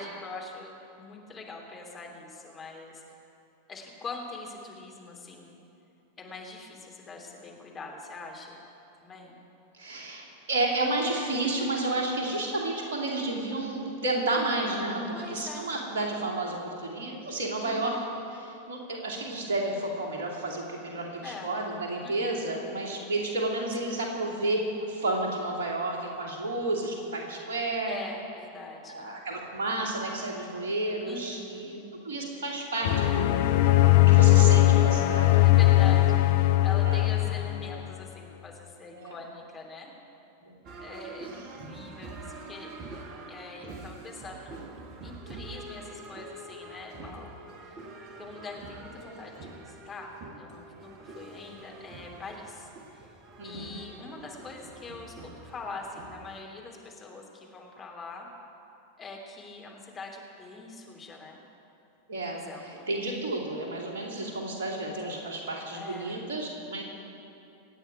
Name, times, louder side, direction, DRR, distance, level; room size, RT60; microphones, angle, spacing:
voice 1, 0.0-3.2 3.7-5.6 6.2-8.6 9.0-9.4 15.1-15.7 17.6-18.0 21.2-21.5 22.0-22.5 23.8-24.1 27.9-29.1 31.1-31.7 35.4-36.4 36.6-39.9 40.8-43.0 43.3-44.7 45.0-47.5 48.2-52.7 53.4-58.3 59.0-61.4 62.3-62.9 64.0-64.5 65.7-66.2, left 3 dB, 20° left, -1 dB, 2.7 m, -43 dB
voice 2, 9.7-18.0 18.3-24.6 24.9-28.0 28.9-33.6 34.1-35.7 36.9-37.1 38.9-39.2 40.4-40.6 53.4-53.8 62.1-66.8, right 2 dB, 60° right, -1 dB, 2.8 m, -31 dB
sound 1, 32.8-37.9, left 15 dB, 50° left, 0.6 m, -20 dB
sound 2, 40.6-56.4, right 2 dB, 40° right, 1.3 m, -45 dB
26.0 x 9.2 x 4.8 m, 2.8 s
figure-of-eight pair, 90°, 0 cm